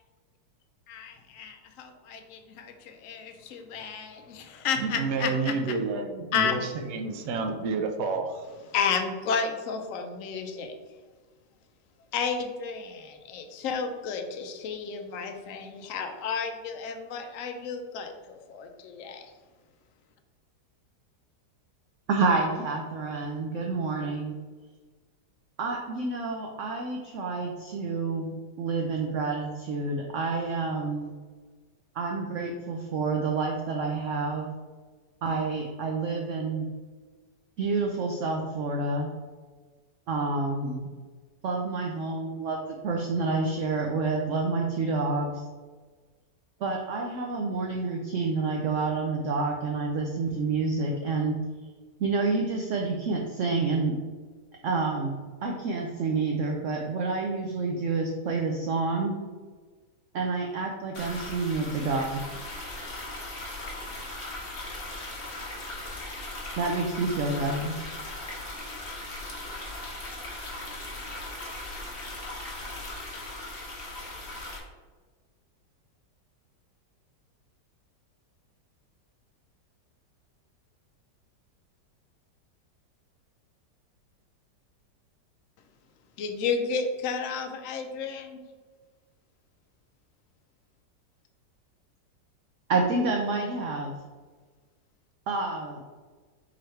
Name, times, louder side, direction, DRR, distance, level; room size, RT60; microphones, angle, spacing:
voice 1, 0.9-5.6 6.3-6.6 8.7-10.7 12.1-19.2 86.2-88.4, left 6 dB, 75° left, 5 dB, 0.7 m, -32 dB
voice 2, 4.8-8.4, right 4 dB, 65° right, 5 dB, 0.9 m, -29 dB
voice 3, 22.1-24.3 25.6-31.1 31.9-34.5 35.2-36.7 37.6-39.1 40.1-40.9 41.4-45.5 46.6-51.4 52.0-54.0 54.6-55.1 55.4-59.2 60.1-62.4 66.6-67.8 92.7-93.9 95.3-95.8, right 3 dB, 85° right, 1 dB, 0.6 m, -28 dB
sound 1, 60.9-74.6, left 2 dB, 45° left, 0.9 m, -38 dB
3.9 x 3.2 x 4.4 m, 1.4 s
omnidirectional pair, 1.9 m